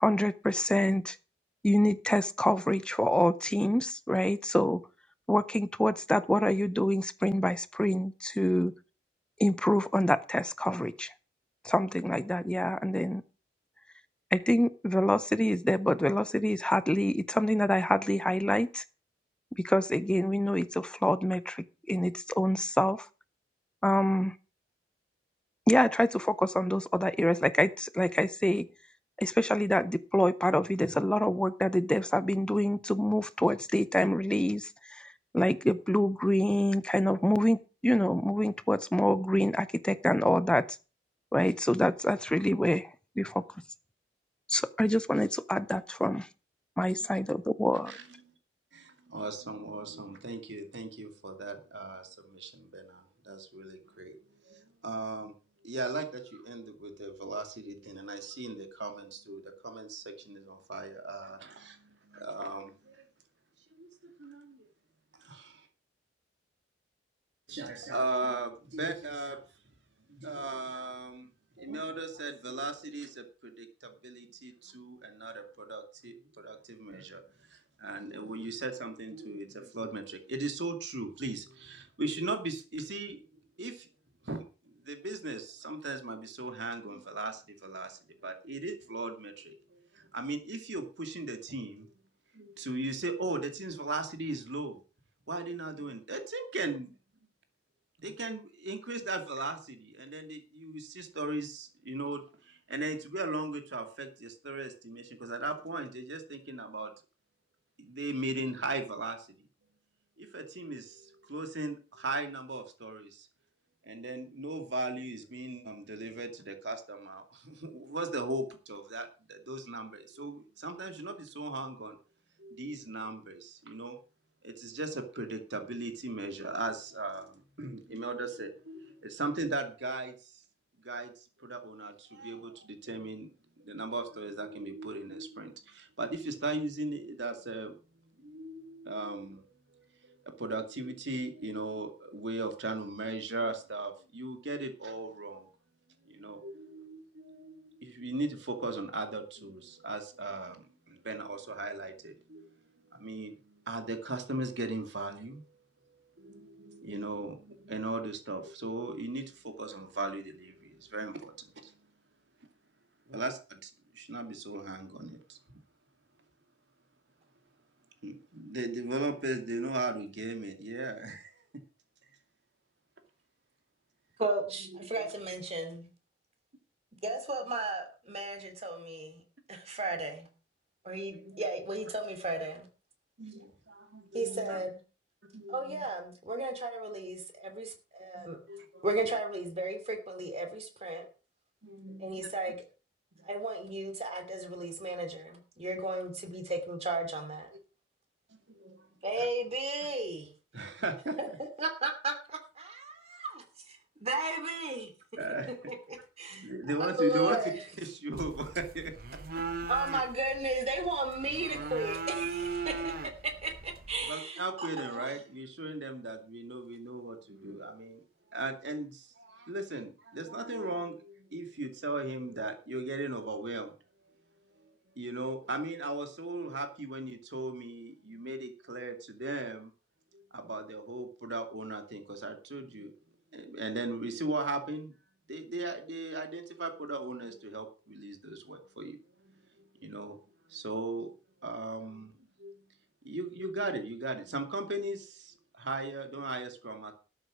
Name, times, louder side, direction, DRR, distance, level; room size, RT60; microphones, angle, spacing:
voice 1, 0.0-1.2 1.6-4.8 5.3-8.7 9.4-11.1 11.6-13.2 14.3-18.8 19.6-23.1 23.8-24.3 25.7-28.7 29.2-40.6 41.3-42.9 43.2-43.4 44.5-46.3 46.8-48.0, left 1 dB, 5° left, 15 dB, 0.5 m, -26 dB
voice 2, 47.8-48.2 48.7-54.2 54.4-55.3 55.6-63.0 63.8-64.7 65.2-65.7 67.5-69.4 70.2-71.3 71.6-77.2 77.5-83.2 83.6-83.9 84.2-91.9 92.3-94.8 95.3-96.9 98.0-106.9 107.8-109.4 110.2-113.3 113.8-122.0 122.4-124.0 124.4-130.3 130.8-131.1 131.4-133.3 133.6-137.8 138.2-139.8 140.2-145.5 146.1-155.5 155.8-161.7 163.1-165.4 168.0-171.3 181.1-181.4 183.2-184.6 185.2-185.9 188.2-188.8 191.6-192.3 193.2-193.3 198.5-198.9 199.2-199.3 200.5-201.2 205.2-205.7 206.3-207.4 207.8-208.9 209.3-209.4 214.1-218.0 218.3-223.7 225.0-229.7 230.1-232.9 233.3-234.9 235.3-240.2 240.5-241.1 241.4-242.1 242.4-242.6 243.0-246.9, right 2 dB, 70° right, 7 dB, 2.4 m, -38 dB
voice 3, 174.2-175.9 177.0-179.2 179.5-180.3 180.8-182.7 184.1-184.8 185.5-188.4 188.8-191.0 192.0-192.6 193.2-197.5 199.0-200.3 201.2-204.9 205.7-206.5 206.8-207.6 209.6-214.7 214.9-215.1, right 2 dB, 35° right, 7 dB, 2.9 m, -35 dB
sound 1, 208.1-214.1, right 4 dB, 50° right, 1.0 m, -39 dB
13.0 x 8.0 x 6.2 m, 0.34 s
head